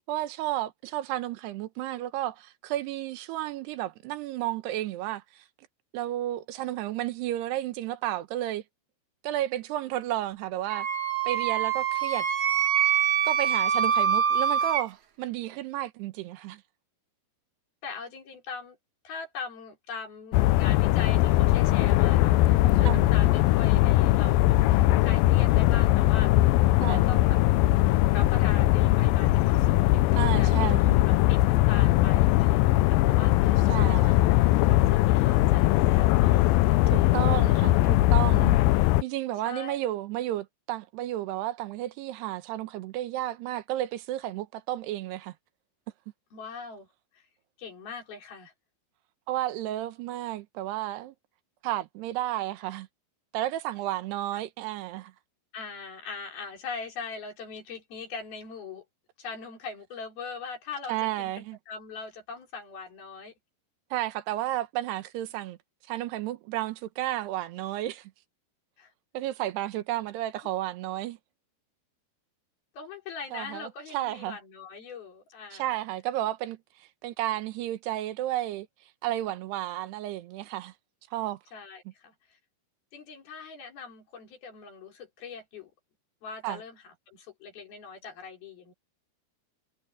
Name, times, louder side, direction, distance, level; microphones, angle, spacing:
voice 1, 0.1-5.4 5.9-8.6 9.2-10.9 11.3-12.3 13.2-16.6 22.8-23.1 26.8-27.0 30.2-31.0 33.7-34.3 36.9-38.6 39.0-45.3 49.3-51.1 51.6-52.9 53.3-55.1 60.9-61.6 63.9-65.6 65.9-68.1 69.1-71.2 73.3-74.4 75.5-76.6 77.0-78.7 79.0-80.7 81.1-81.4 86.4-86.6, right 14 dB, 80° right, 3.1 m, -32 dB
Wind instrument woodwind instrument, 10.7-14.9, right 8 dB, 50° right, 2.8 m, -25 dB
voice 2, 17.8-18.8 19.0-26.6 26.9-27.4 28.1-30.7 31.0-37.3 39.4-39.8 46.3-46.9 47.1-47.2 47.6-48.5 54.3-54.4 55.5-58.9 59.2-63.3 68.8-68.9 72.7-75.7 81.5-82.4 82.9-85.7 86.2-88.7, left 5 dB, 65° left, 6.1 m, -41 dB
sound 1, 20.3-39.0, left 17 dB, 85° left, 2.1 m, -21 dB
omnidirectional pair, 4.7 m